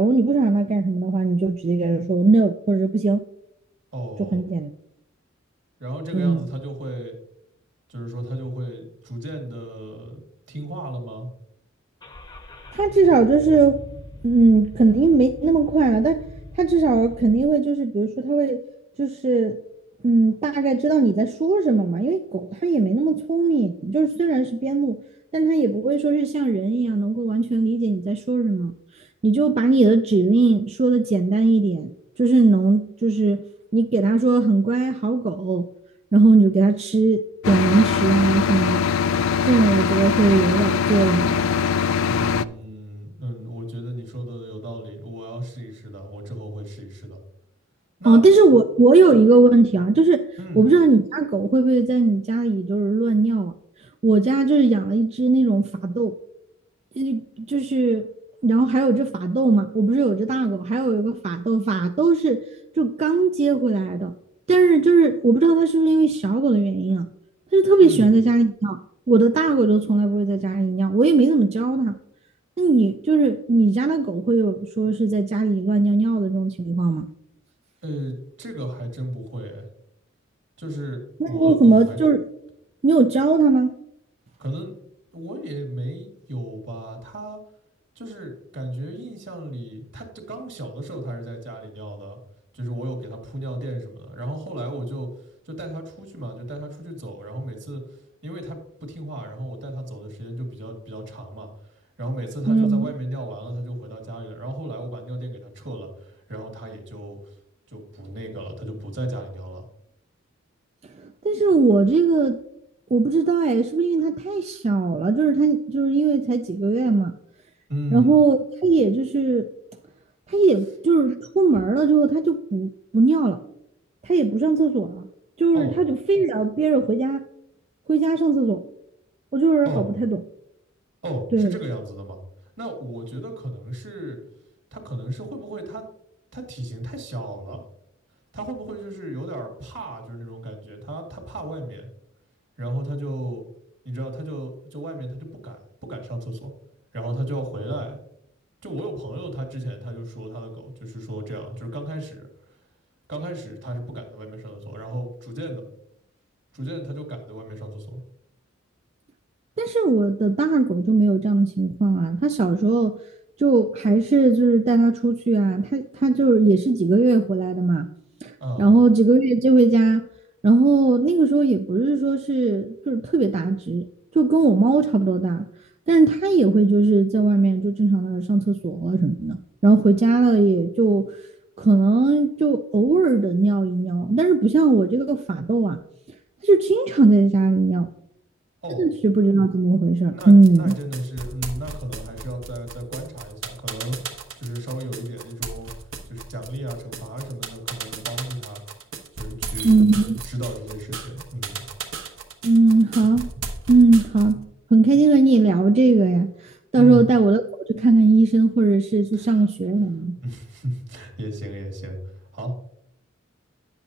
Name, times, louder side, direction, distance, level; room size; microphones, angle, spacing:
voice 1, 0.0-3.2 4.3-4.7 6.1-6.4 12.7-13.8 14.2-16.2 16.6-18.6 19.0-19.6 20.0-25.0 25.3-28.7 29.2-31.9 32.2-33.4 33.7-35.7 36.1-38.9 39.4-41.4 48.1-50.2 50.6-53.5 54.0-56.1 57.0-58.1 58.4-62.4 62.7-64.1 64.5-67.1 67.5-68.8 69.1-72.0 72.6-77.1 81.2-82.3 82.8-83.7 102.5-102.9 111.2-112.4 112.9-117.2 117.9-119.5 120.3-123.4 124.0-125.1 125.4-127.3 127.9-128.6 129.3-129.7 130.0-130.2 131.3-131.6 159.6-163.0 163.4-167.9 168.2-170.0 170.4-173.9 174.1-175.5 175.9-179.4 179.6-181.2 181.6-185.8 186.4-187.9 188.8-190.8 199.6-200.2 202.4-203.3 203.7-207.4 207.7-210.2, right 3 dB, 30° right, 0.3 m, -18 dB
voice 2, 3.9-4.5 5.8-7.2 7.9-10.2 10.5-11.3 42.1-47.2 48.0-48.2 48.5-48.6 50.4-50.7 67.8-68.1 77.8-79.7 80.6-82.0 84.4-84.7 85.1-87.4 88.0-92.2 92.5-95.1 95.4-101.5 102.0-107.3 107.7-109.7 117.7-118.2 125.5-125.7 129.6-129.9 131.0-132.2 132.6-134.2 134.7-135.8 136.3-137.6 138.3-141.9 142.6-143.4 143.8-146.5 146.9-148.0 148.6-152.3 153.1-155.6 156.5-158.0 168.4-168.7 188.6-188.9 190.1-195.7 196.0-198.6 199.1-201.6 204.3-204.4 206.7-207.0 209.1-209.4 210.2-212.0 212.3-212.6, right 1 dB, 65° right, 2.2 m, -33 dB
Car / Engine starting, 12.0-17.4, left 1 dB, 20° left, 0.8 m, -40 dB
sound 1, 37.4-42.4, left 7 dB, 75° left, 0.4 m, -22 dB
sound 2, 190.2-204.4, right 5 dB, 80° right, 1.1 m, -34 dB
10.5 x 8.0 x 2.8 m
head